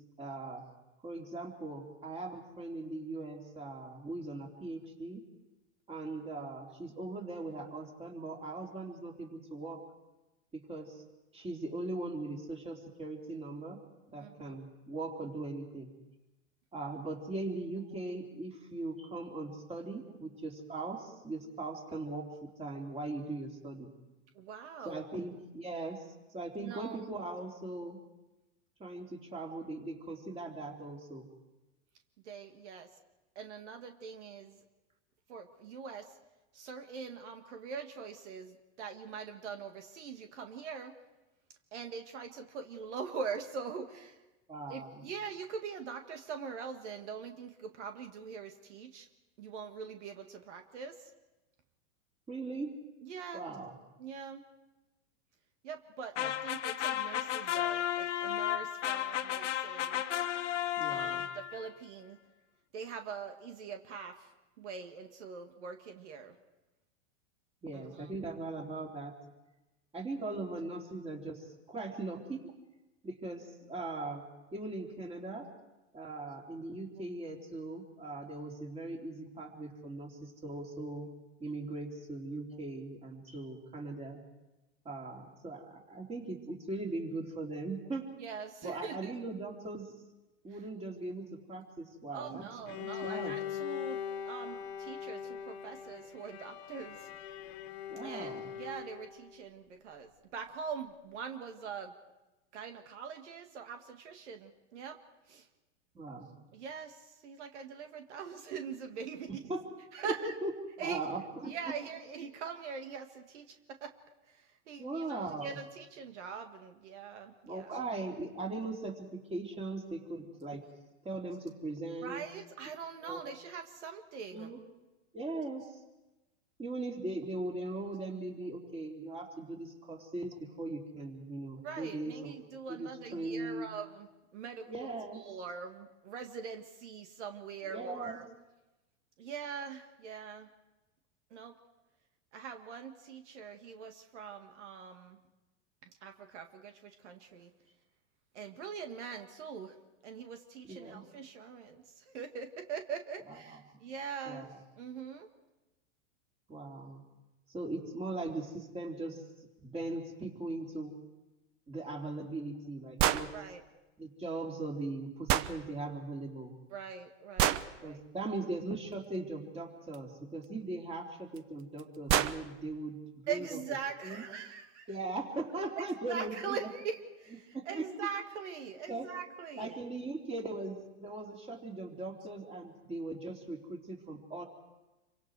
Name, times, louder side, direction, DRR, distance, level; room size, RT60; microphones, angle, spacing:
voice 1, 0.2-0.6 1.0-5.2 5.9-9.8 10.5-11.0 11.3-13.8 14.1-15.9 16.7-23.9 24.9-26.0 26.3-28.0 28.8-31.3 44.5-45.1 52.3-52.7 53.3-53.8 56.2-56.3 60.8-61.2 67.6-69.1 69.9-72.5 73.0-74.2 74.5-75.5 75.9-81.1 81.4-84.2 84.9-88.1 88.6-89.9 90.4-92.5 92.7-93.4 97.9-98.5 106.0-106.3 109.5-109.7 110.0-110.5 110.8-111.6 114.8-115.6 117.5-120.6 121.1-122.2 123.0-123.2 124.3-124.6 125.1-125.6 126.6-132.4 132.7-133.7 134.7-135.2 137.7-138.2 150.6-151.0 153.3-153.8 154.3-154.6 156.5-157.0 157.5-159.2 159.6-160.9 161.7-163.3 164.0-166.5 167.8-173.6 174.0-174.2 174.9-176.7 177.5-178.1 178.9-179.1 179.6-184.4, right 2 dB, 15° right, 2 dB, 3.3 m, -40 dB
voice 2, 14.2-14.6 24.4-25.0 26.6-27.0 32.3-32.9 33.4-34.6 35.3-36.1 36.5-40.9 41.7-44.1 44.7-49.1 49.4-51.0 53.0-53.4 54.0-54.4 55.6-60.0 60.9-62.2 62.7-64.1 64.6-66.3 67.7-68.1 88.2-89.1 92.1-94.0 94.3-97.0 98.0-101.9 102.5-105.0 105.3-105.4 106.5-107.0 107.2-109.4 109.9-110.3 110.8-111.0 111.4-113.9 114.7-117.7 122.0-124.5 131.6-134.1 134.3-134.9 135.1-138.3 139.2-140.5 141.3-141.5 142.3-145.2 146.0-147.5 148.3-149.7 150.0-155.3 163.3-163.6 166.7-168.0 173.3-174.9 176.1-179.8, right 6 dB, 75° right, 6 dB, 1.9 m, -43 dB
sound 1, 56.2-61.7, left 11 dB, 80° left, 1.3 m, -33 dB
Bowed string instrument, 92.7-99.4, left 9 dB, 60° left, 1.8 m, -41 dB
sound 2, 163.0-163.3 165.3-165.5 167.4-167.7 169.9-170.0 171.4-171.5 171.8-171.9 172.1-172.4, right 12 dB, 40° right, 0.9 m, -27 dB
27.0 x 24.5 x 4.8 m, 1.0 s
hypercardioid pair, 120°, 36 cm